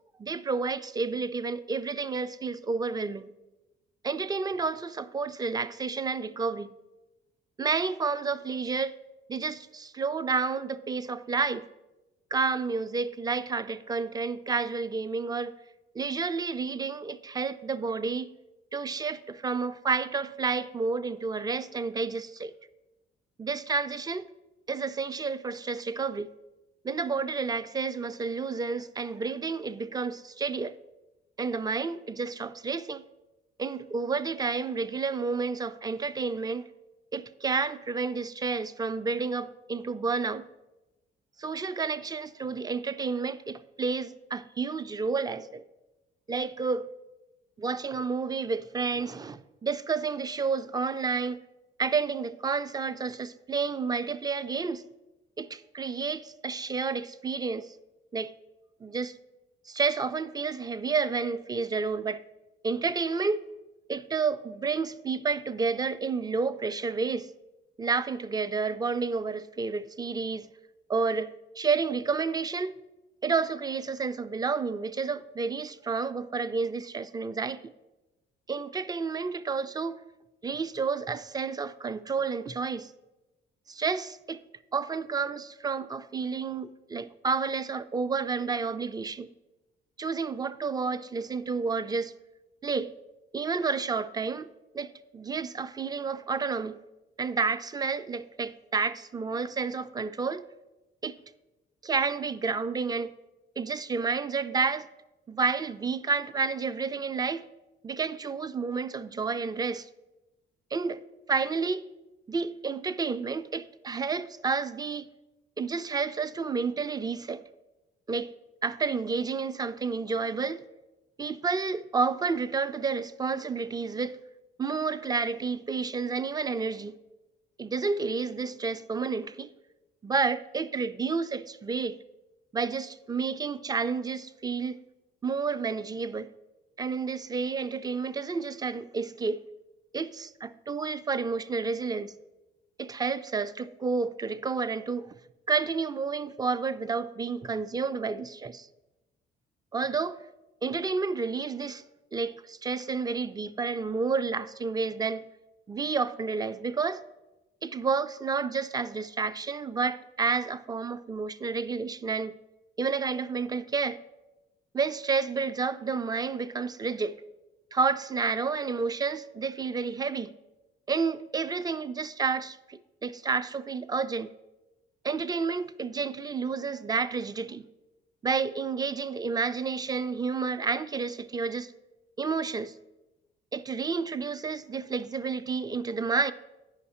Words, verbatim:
They provide stability when everything else feels overwhelming. Entertainment also supports relaxation and recovery. Many forms of leisure, they just slow down the pace of life. Calm music, light-hearted content, casual gaming, or leisurely reading, it helps the body to shift from a fight or flight mode into a rest and digest state. This transition is essential for stress recovery. When the body relaxes, muscle loosens, and breathing it becomes steadier, and the mind it just stops racing. And over the time, regular moments of entertainment it can prevent the stress from building up into burnout. Social connections through the entertainment it plays a huge role as well. Like uh, watching a movie with friends, discussing the shows online, attending the concerts, or just playing multiplayer games. It creates a shared experience. Like, just stress often feels heavier when faced alone, but entertainment it uh, brings people together in low pressure ways, laughing together, bonding over a favorite series, or sharing recommendation. It also creates a sense of belonging, which is a very strong buffer against the stress and anxiety. Entertainment it also restores a sense of control and choice. Stress it often comes from a feeling like powerless or overwhelmed by obligation. Choosing what to watch, listen to, or just play, even for a short time, it gives a feeling of autonomy. And that smell, like, like that small sense of control, it can be grounding, and it just reminds us that while we can't manage everything in life, we can choose moments of joy and rest. And finally, the entertainment it helps us the it just helps us to mentally reset. Like after engaging in something enjoyable, people often return to their responsibilities with more clarity, patience, and even energy. It doesn't erase this stress permanently, but it reduces its weight by just making challenges feel more manageable. And in this way, entertainment isn't just an escape, it's a tool for emotional resilience. It helps us to cope, to recover, and to continue moving forward without being consumed by the stress. Although entertainment relieves this like stress in very deeper and more lasting ways than we often realize, because it works not just as distraction but as a form of emotional regulation and even a kind of mental care. When stress builds up, the mind becomes rigid, thoughts narrow, and emotions they feel very heavy, and everything just starts fe- like starts to feel urgent. Entertainment it gently loosens that rigidity by engaging the imagination, humor, and curiosity, or just emotions. It reintroduces the flexibility into the mind.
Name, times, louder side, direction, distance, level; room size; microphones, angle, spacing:
voice 1, 0.2-3.3 4.0-6.7 7.6-8.9 9.3-11.7 12.3-15.5 15.9-18.3 18.7-22.5 23.4-24.3 24.7-26.3 26.8-30.8 31.4-33.0 33.6-36.7 37.1-40.5 41.4-45.6 46.3-46.9 47.6-51.4 51.8-54.8 55.4-57.7 58.1-58.3 58.8-59.1 59.7-62.2 62.6-63.5 63.9-67.3 67.8-70.5 70.9-71.3 71.6-72.8 73.2-77.7 78.5-80.0 80.4-82.9 83.7-84.4 84.7-89.3 90.0-92.1 92.6-92.9 93.3-94.5 94.7-96.8 97.2-100.5 101.0-101.2 101.8-103.1 103.6-104.9 105.3-107.4 107.8-109.9 110.7-111.0 111.3-111.9 112.3-115.1 115.6-117.4 118.1-118.3 118.6-120.6 121.2-124.2 124.6-126.9 127.6-129.5 130.0-132.0 132.5-134.8 135.2-136.3 136.8-139.4 139.9-142.1 142.8-145.1 145.5-148.7 149.7-150.2 150.6-151.8 152.1-155.2 155.7-157.0 157.6-162.3 162.8-164.0 164.7-167.2 167.7-170.3 170.9-174.3 175.0-177.6 178.2-181.7 182.2-182.7 183.5-186.3, right 4 dB, 20° right, 0.4 m, -30 dB
9.6 x 5.5 x 4.2 m
cardioid pair, 90°, 20 cm